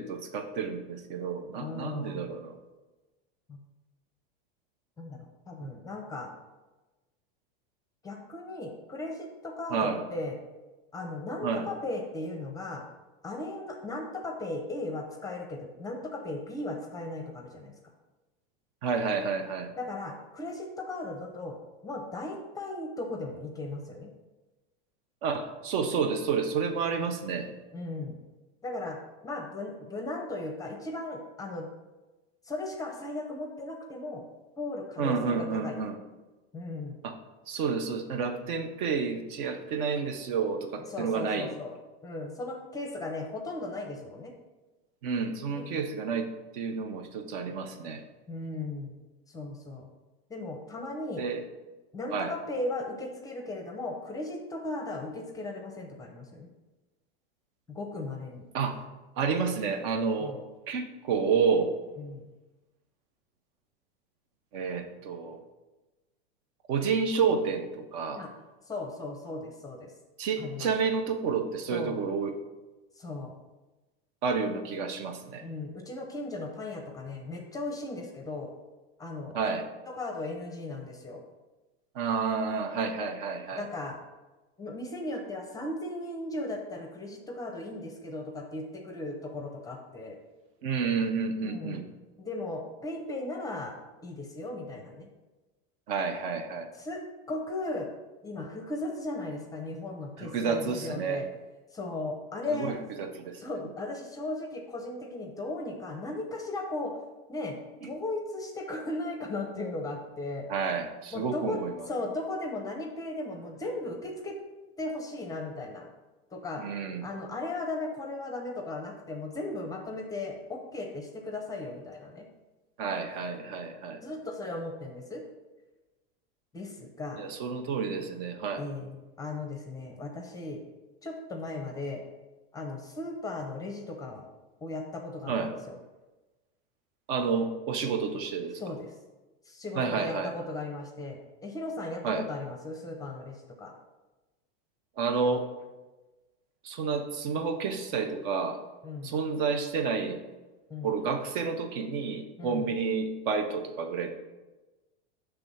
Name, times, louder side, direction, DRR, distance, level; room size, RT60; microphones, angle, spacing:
voice 1, 0.0-2.6 5.6-5.7 9.7-10.0 11.4-11.7 18.8-19.7 25.2-27.5 35.0-36.0 37.0-37.2 37.5-41.5 45.0-48.0 51.2-51.4 52.1-52.3 58.5-58.8 59.2-60.3 60.7-61.7 64.5-65.4 66.7-68.2 70.2-72.3 74.2-75.4 79.3-79.6 81.9-83.6 90.6-91.8 95.9-96.7 100.2-101.2 102.5-103.4 107.8-107.9 110.5-111.7 116.6-117.1 122.8-124.0 127.2-128.6 135.3-135.5 137.1-138.6 139.7-140.3 142.0-142.3 145.0-145.5 146.6-148.6 149.0-150.2 150.8-154.1, right 5 dB, 60° right, 7 dB, 0.9 m, -30 dB
voice 2, 1.6-2.3 3.5-3.6 5.0-6.3 8.0-10.4 10.9-12.8 13.2-17.7 19.8-21.6 21.8-24.1 27.7-28.1 28.6-29.0 29.2-31.7 32.5-34.2 34.6-35.8 36.5-37.0 40.9-41.8 42.0-44.3 45.5-45.7 48.3-48.9 49.3-49.9 50.3-51.2 51.9-56.5 57.7-58.4 60.2-60.4 62.0-62.3 68.1-68.3 68.7-69.9 70.4-70.7 71.7-71.9 73.0-73.3 75.4-78.5 79.0-79.3 79.9-81.2 83.5-84.0 84.6-90.2 91.4-91.8 92.2-93.8 94.0-95.1 96.7-97.9 98.2-101.3 101.7-102.7 103.4-107.0 107.3-107.6 107.8-110.5 111.1-111.6 111.9-114.4 114.8-115.9 116.3-116.6 117.0-122.3 124.0-125.2 126.5-127.2 128.6-130.6 131.0-132.0 132.5-134.3 134.6-135.8 138.6-138.9 139.5-143.7 148.8-149.1 150.7-150.9 152.4-152.7, left 2 dB, 10° left, 2 dB, 0.6 m, -37 dB
6.0 x 3.4 x 5.3 m, 1.1 s
supercardioid pair, 145°, 30 cm